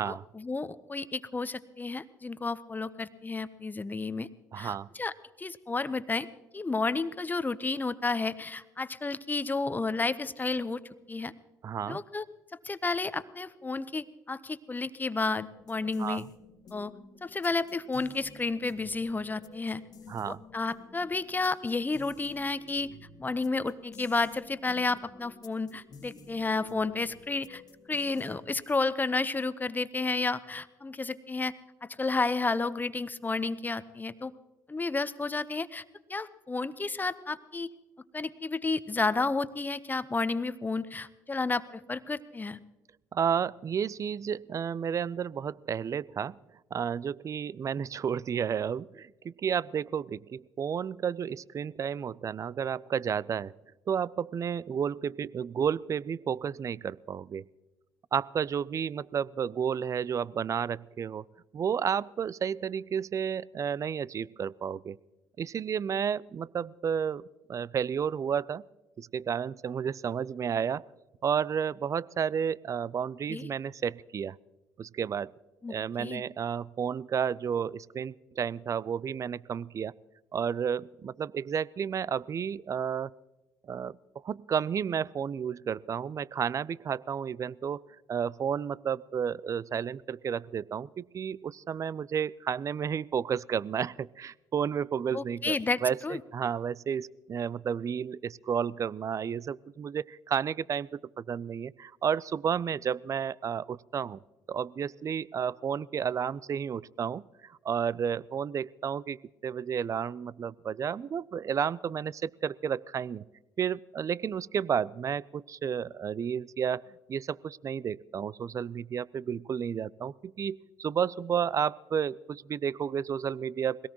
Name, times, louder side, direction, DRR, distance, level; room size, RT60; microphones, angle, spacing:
voice 1, 0.0-4.3 4.6-5.1 5.4-6.3 6.5-10.8 11.1-11.3 11.9-12.2 12.6-16.2 16.7-16.9 17.2-19.8 20.2-22.9 23.2-27.6 27.9-31.5 31.8-34.3 34.7-35.8 36.1-37.7 38.1-42.6 73.3-73.5 75.6-76.2 95.1-96.2, left 3 dB, 20° left, 14 dB, 0.8 m, -31 dB
voice 2, 4.5-4.9 11.6-12.0 16.0-16.3 20.1-20.4 43.1-46.3 46.7-53.5 53.9-57.5 58.1-61.2 61.5-65.0 65.4-68.6 69.0-70.9 71.2-74.4 74.8-75.3 75.7-79.9 80.3-83.1 83.7-84.0 84.2-87.8 88.1-95.6 95.8-96.0 96.3-104.2 104.5-113.2 113.6-116.8 117.1-123.9, right 7 dB, 40° right, 22 dB, 0.4 m, -32 dB
sound 1, 15.6-29.0, left 4 dB, 50° left, 1.7 m, -53 dB
21.5 x 17.5 x 3.0 m, 1.0 s
hypercardioid pair, 60°, 9 cm